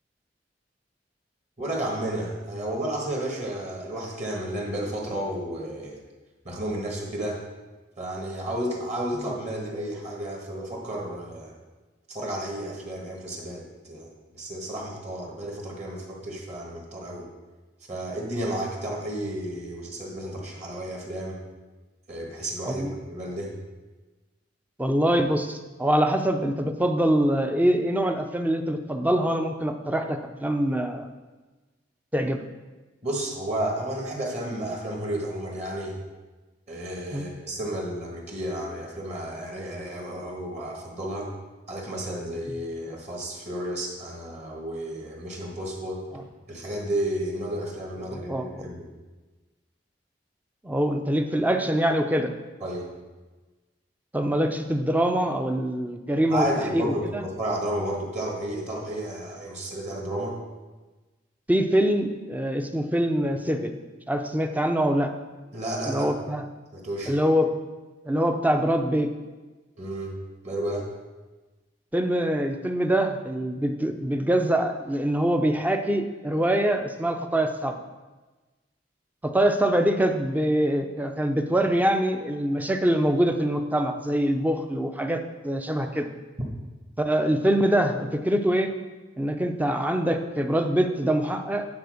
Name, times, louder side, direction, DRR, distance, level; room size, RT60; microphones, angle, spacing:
voice 1, 1.6-6.0 6.4-7.4 8.0-11.5 12.1-17.3 17.9-21.4 22.1-23.6 33.0-35.9 36.7-41.3 41.7-46.2 46.5-48.8 52.6-52.9 56.3-60.4 65.5-66.1 66.7-67.1 69.8-70.2 70.4-70.9, right 1 dB, 40° right, -1 dB, 1.7 m, -32 dB
voice 2, 24.8-31.1 32.1-32.4 37.1-37.3 48.1-48.4 50.6-52.3 54.1-56.5 56.7-57.2 61.5-63.7 64.1-65.1 65.9-66.5 67.1-67.5 68.1-69.1 71.9-77.8 79.2-86.1 87.0-88.7 89.2-91.7, right 1 dB, 10° right, 6 dB, 0.5 m, -24 dB
9.6 x 4.3 x 6.3 m, 1.2 s
head